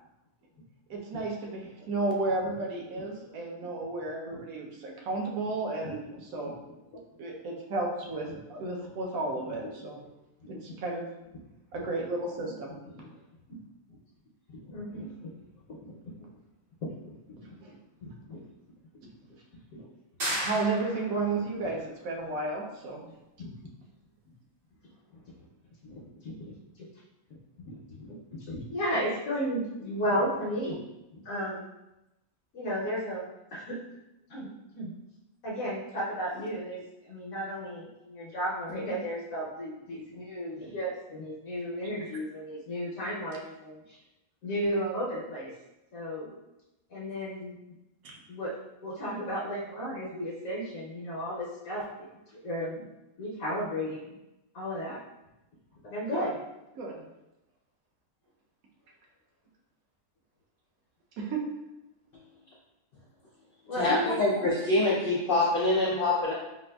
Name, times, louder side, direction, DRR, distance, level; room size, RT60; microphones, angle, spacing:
voice 1, 0.9-6.5 7.2-10.0 10.5-11.1 11.7-12.8 17.6-17.7 20.4-23.0 36.3-36.5 48.0-48.2 56.1-56.3 56.8-57.0 61.2-61.4, right 3 dB, 70° right, -1 dB, 1.0 m, -33 dB
voice 2, 14.7-15.1 15.9-16.0 16.8-17.1 17.4-17.6 18.0-18.4 19.7-19.9 20.3-20.4 23.4-23.7 25.8-26.5 27.6-27.7 28.0-30.8 31.1-31.7 32.5-33.2 33.5-33.8 34.3-34.5 34.7-34.9 35.4-44.0 44.4-45.5 45.9-46.3 46.9-47.6 48.3-48.5 48.8-52.9 53.2-54.1 54.5-55.0 55.8-56.3 63.6-64.5, equal, 65° left, -5 dB, 1.0 m, -34 dB
sound 1, 20.2-21.3, right 1 dB, 45° right, 0.9 m, -33 dB
voice 3, 63.8-66.3, left 2 dB, 85° left, -6 dB, 0.4 m, -25 dB
4.1 x 2.4 x 2.2 m, 0.95 s
omnidirectional pair, 1.6 m